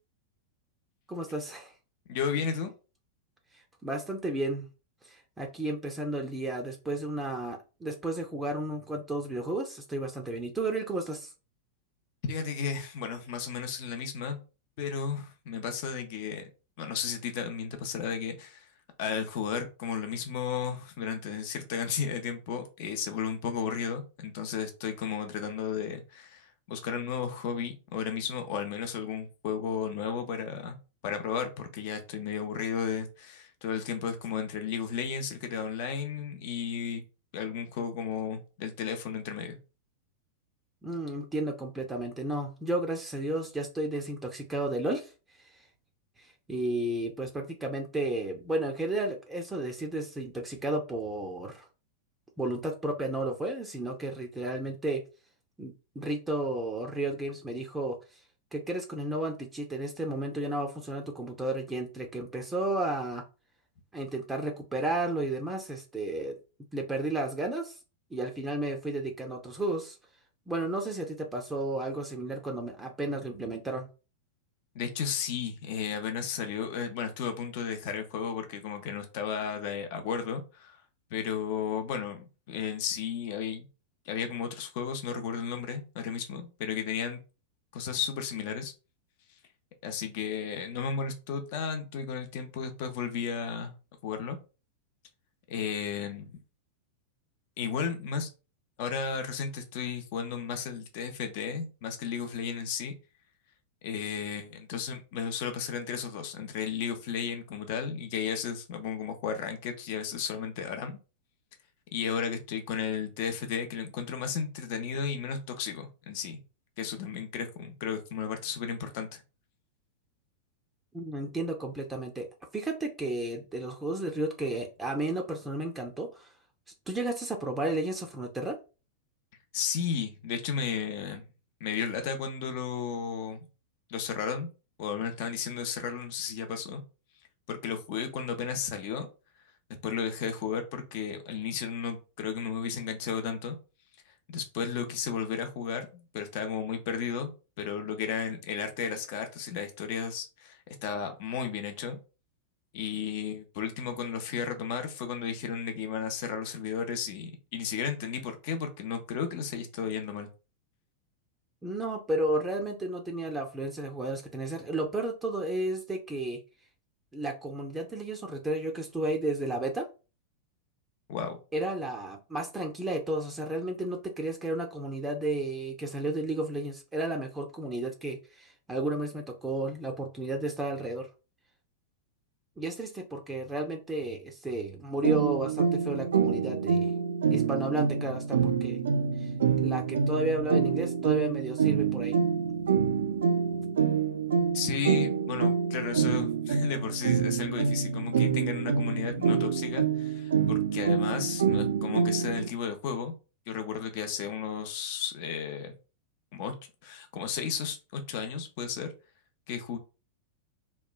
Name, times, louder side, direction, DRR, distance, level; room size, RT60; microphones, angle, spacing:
voice 1, 1.1-1.7 3.8-4.7 5.0-11.3 40.8-45.1 45.5-45.6 46.2-51.7 52.4-55.0 55.6-58.0 58.5-63.2 63.9-66.3 66.7-67.8 68.1-70.0 70.5-73.9 120.9-122.3 122.5-126.3 126.9-128.6 161.6-166.4 167.1-169.9 171.5-181.1 182.6-186.9 187.3-188.8 189.2-189.3 189.6-192.2, right 2 dB, 15° right, 2 dB, 0.5 m, -33 dB
voice 2, 2.1-2.7 12.2-14.4 14.8-16.5 16.8-18.7 19.0-30.8 31.0-37.0 37.3-39.6 74.7-80.8 81.1-83.7 84.1-87.2 87.7-88.7 89.8-93.7 94.0-94.4 95.5-96.3 97.6-98.3 98.8-102.9 103.8-111.0 111.9-116.4 116.8-119.2 129.5-131.2 131.6-133.5 133.9-134.5 134.8-136.8 137.5-139.1 139.8-143.6 144.3-147.3 147.6-152.0 152.7-160.3 171.1-171.4 194.5-203.1 203.5-205.7 206.3-206.5 206.8-208.9 209.5-209.8, left 7 dB, 55° left, 6 dB, 0.5 m, -34 dB
sound 1, 185.0-202.5, right 6 dB, 75° right, 0.3 m, -27 dB
3.0 x 2.2 x 2.2 m, 0.32 s
figure-of-eight pair, 95°, 0 cm